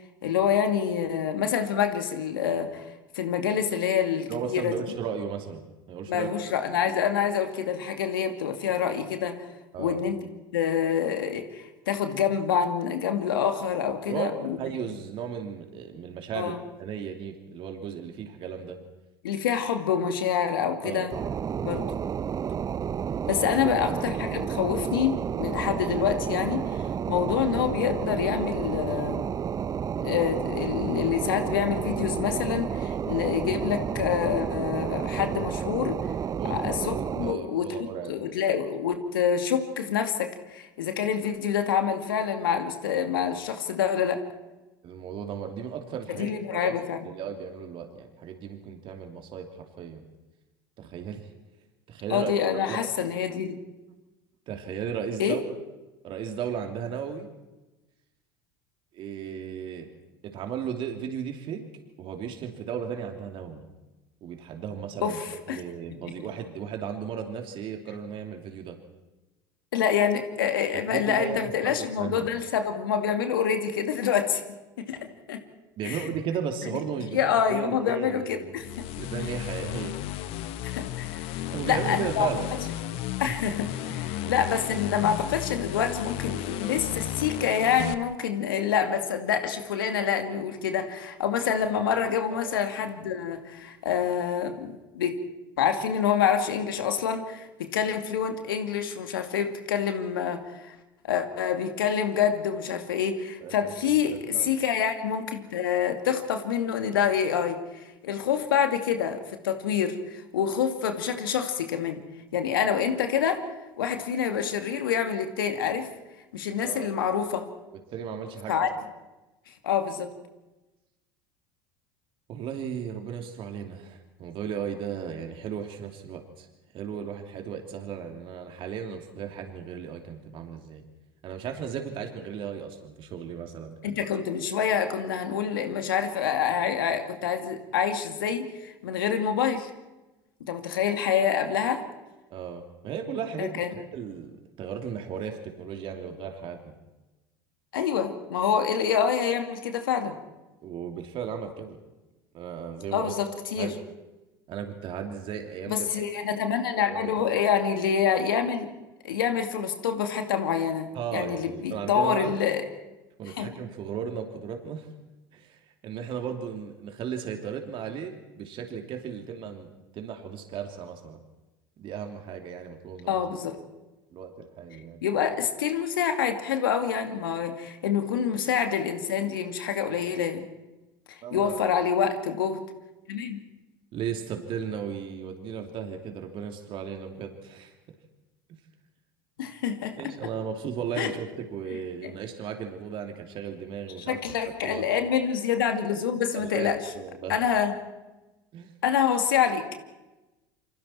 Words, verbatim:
اللي هو يعني آه، مثلا في مجلس ال- آه، في المجالس اللي هي لو مثلا ما الكبيره يقولش دي. رايه، مثلا ما يقولش رايه. ملهوش رأي. انا عايزه انا عايزه اقول كده، الحاجه اللي هي بتبقى فيها رأي كده، وان اه. انت ت- تاخد جنب عن جنب الاخر او اللي هو كده. تحيز نوع من من المشاعر اه، الانسانيه دي، اللي هو الجزء اللي فيه الكلام ده. اللي فيها حب ومشاعر او اه. كده برضو. بس انا بقى اكتر حاجه بتخوفني من لحد دلوقتي يعني، موضوع ان هو بيقدر يعمل آه، اللي ساعات بيعمل فيديوز مثلا، يجيب لك آه، حد مشهور ع- سخن، ويصور ويصور وتحط مرعب. وتلاقي وتشك في نفسك اذا كان الفيديو ده اتعمل فعلا مع المست... مع الشخص ده ولا لا. الموضوع ده مر... دي من اكتر فدي الحاجات اللي اللي مرعبه اصلا فعلا. الاي اي بيعمله دلوقتي، يعني الحاجات دي ممكن تعمل مصايب حرفيا. تخيلي تخيلي اه، رئيس دي انا دولة حاسه ان هي دي. تخيلي رئيس دولة ايه. رئيس دولة عندها نووي، إيه... اتعمل له دي... فيديو ديب فيك وهو بيشتم في دولة تانية عندها نووي، وبيتحداهم مثلا اوف. بشكل فظيع. واحد واحد عنده مرض نفسي، ايه قرر انه يعمل الفيديو ده. لا يعني آه، آه، الفيديو لا، ده انت ما انتشر تقلقش في في الموضوع ده ثانية. لسبب هما بيعملوا اوريدي كده دلوقتي. بيعملوا اوريدي كده، بس برضه مش اي اي بالطريقة اللي هما تبان بيعملوا كده. اللي تبان ان هي حقيقية. هم لا بيعملوا كده ما فعلا. اعتقدش. لا بس إن- ما اعتقدش ان دلوقتي ممكن لسه سيكا يعني ممكن لا ما تصدقش فلانه لا إنه يقول كده. او مثلا لما مره جابوا مثلا حد آه بي- عارفين ان هو ما يعرفش انجليش اصلا، بيتكلم فلوينت انجليش ومش عارفه ايه، بتتكلم آه آه، بيتكلم جد ومش عارفه ايه، كان ففي فعلا. سيكا يعني ممكن ت- تخطف منه ان ده اي اي. الخوف بعد كده في التطوير، وخوف بشكل شخصي كمان، يعني انا وانت كده واحد فينا يبقى شرير ويعمل للتاني، عارف؟ مش الناس اه. المعروفة. والتاني ما عملش حاجة اصلا. فعادي. اه بالظبط. والله ربنا يستر علينا. موضوع الاي اي ده يعني حلو وحش في نفس الوقت. حلو الواحد حياته بقت سهله، لان انا أنا حاليا انا مش متخيل حياتي من غير الاي اي كانت بتبقى عامله ازاي. انا مش عارف انا ازاي كنت عايش من غير الاي اي اصلا في شغلي مثلا. انت كنت من شوية كنا هنقول مش عارف ع- ع- كنت عايز عايش ازاي من غير الموبايل. انت متخيل الحياة قبلها؟ اه، ما هي كلها حاجات من الحاجات كان التغيرات المحوريه في التكنولوجيا يعني اللي بتغير حياتنا. ايوه، ما هو الاي اي هيعمل كده فعلا. وبالفعل عمل كده. انا زي ما اه بقول لك، بالظبط عارف كتير. انا كنت هعدي ازاي ايام بس زمان. نتمنى نعمله يعني اللي يعمل يعمل فول ستوب في حتة معينة، اه، يعني اللي يعني يكون عندنا بيطور وقت ال... ونتحكم في غرورنا وقدراتنا. ان احنا برضو ن- نخلي سيطرتنا عليه بالشكل الكافي اللي تمنع تمنع حدوث كارثة مثلا. دي اهم حاجة يعني مطلوبة مننا اه بالظبط. في الوقت الحالي يعني. يبقى ستيل مساعد حلو قوي يعني، ما هو انه يكون مساعد للانسان دي مش حاجة قليلة يعني. اما يوفر عليه وقت جهد. تمام. ليه يستبدلنا ويودينا في داهية كده؟ ربنا يستر علينا بجد. ماشي، انا مبسوط والله اني شفتك وناقشت معاك الموضوع ده، يعني كان شاغل دماغي ومش عارف شكلك افكر قلقان فيه. منه زيادة عن اللزوم، بس ما قلقان تقلقش. والله. انا انا هوصي عليك.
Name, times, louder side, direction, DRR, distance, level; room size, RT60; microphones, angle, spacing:
voice 1, 0.2-4.7 6.1-9.5 9.8-10.2 10.5-14.6 16.3-16.6 19.2-21.1 21.6-21.9 23.3-29.2 30.0-36.0 36.5-37.8 38.1-44.2 46.1-47.0 52.1-53.6 55.2-55.4 65.0-65.6 69.7-74.4 74.9-75.4 75.8-76.1 77.1-78.9 80.6-81.3 81.6-82.3 83.2-95.1 95.6-100.8 101.0-107.6 108.0-112.0 112.3-113.4 113.8-115.9 116.3-117.4 118.5-118.7 119.5-120.1 133.8-139.7 140.4-141.8 143.4-143.7 147.7-150.2 152.9-153.7 155.7-158.7 159.0-162.6 163.3-163.5 173.1-173.6 175.0-180.5 181.1-182.6 183.1-183.4 189.4-190.1 191.0-191.1 192.0-192.1 194.1-196.8 197.3-197.7 198.8-199.8, left 8 dB, 75° left, 6 dB, 2.4 m, -27 dB
voice 2, 4.3-6.3 9.7-10.1 14.1-18.8 20.8-21.1 23.6-23.9 27.0-27.2 36.2-38.1 44.8-46.7 47.0-50.0 50.8-51.3 51.9-52.3 52.7-53.1 54.5-55.4 56.0-57.3 58.9-59.9 60.2-61.6 62.0-63.6 64.2-65.2 65.5-68.8 70.7-72.3 75.8-78.5 79.0-79.9 81.5-82.6 83.2-83.4 83.9-84.0 84.2-84.3 92.3-92.6 103.4-104.5 116.6-116.9 117.9-118.7 122.3-126.5 126.7-130.8 131.2-134.1 142.3-146.7 150.6-151.8 152.3-153.1 153.6-153.8 154.5-155.9 156.8-157.2 160.9-162.4 163.2-164.9 165.3-171.2 171.8-173.2 173.6-173.7 174.1-175.0 181.2-181.6 183.9-187.7 190.0-194.2 194.6-194.9 196.3-197.4 198.5-198.7, right 7 dB, 50° right, 4 dB, 3.1 m, -35 dB
sound 1, 21.1-37.3, right 8 dB, 30° right, 0.7 m, -31 dB
sound 2, 78.6-87.9, left 13 dB, 55° left, 1.3 m, -34 dB
28.5 x 25.5 x 4.5 m, 1.1 s
hypercardioid pair, 75°, 12 cm